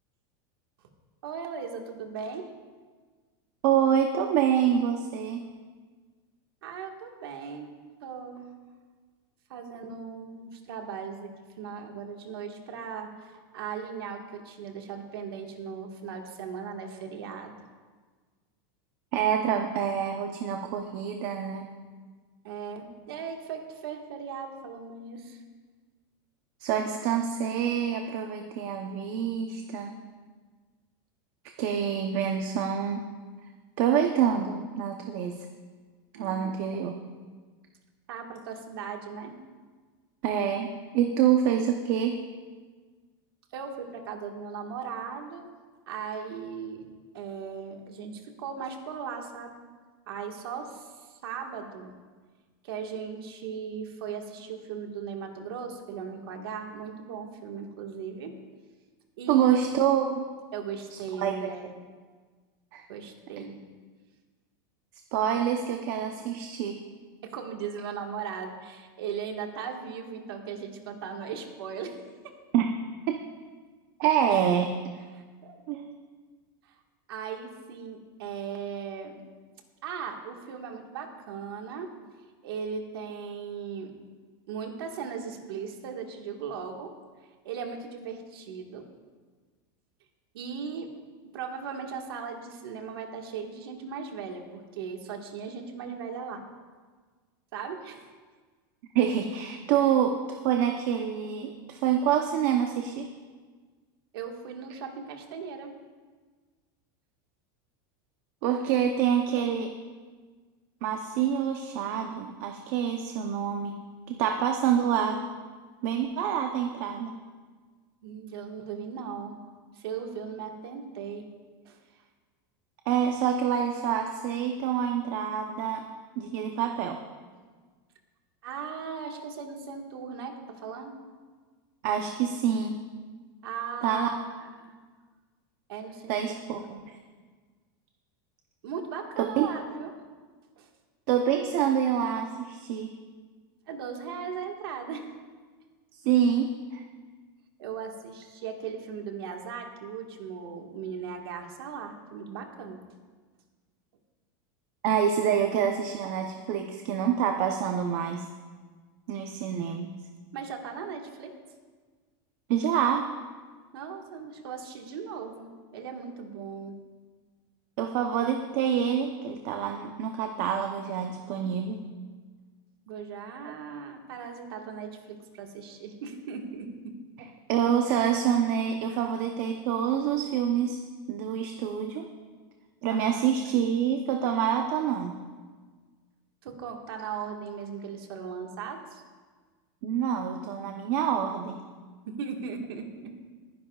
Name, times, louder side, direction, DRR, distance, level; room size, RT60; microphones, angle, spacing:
voice 1, 1.2-2.5 6.6-7.7 8.0-8.5 9.5-17.6 22.4-25.4 36.1-36.6 38.1-39.4 43.5-45.5 45.9-46.9 47.1-49.6 50.1-51.9 52.6-58.4 59.2-59.7 60.5-61.8 62.9-63.6 67.2-72.0 72.2-72.4 74.3-74.5 75.1-75.6 77.1-79.2 79.8-81.9 82.4-83.9 84.5-86.9 87.4-88.8 90.3-90.9 91.2-96.4 97.5-98.1 104.1-105.7 118.0-119.5 119.7-121.3 121.6-121.8 128.4-131.0 133.4-134.7 135.7-136.2 138.6-139.9 140.6-140.7 143.7-145.1 147.6-152.8 160.3-161.3 163.7-166.8 172.9-177.0 178.9-179.1 182.9-183.3 186.4-189.0 192.1-193.1, right 6 dB, 85° right, 3 dB, 1.7 m, -38 dB
voice 2, 3.6-5.4 19.1-21.7 26.6-29.9 31.6-33.1 33.8-35.4 36.2-36.9 40.2-40.7 40.9-42.2 59.3-60.3 60.9-61.3 62.7-62.9 65.1-66.8 72.5-72.7 73.1-73.2 74.0-74.8 75.7-76.0 98.9-103.1 108.4-109.7 110.8-113.8 114.1-115.2 115.8-117.1 122.9-125.8 126.2-127.0 131.8-132.8 133.8-134.1 136.1-137.0 139.2-139.5 141.1-142.9 146.0-146.8 154.8-158.2 159.1-159.9 162.5-163.1 167.8-171.8 177.5-180.8 181.1-182.1 182.8-185.2 189.8-191.6, right 8 dB, 50° right, 4 dB, 0.8 m, -26 dB
22.0 x 10.0 x 2.4 m, 1.5 s
supercardioid pair, 165°, 12 cm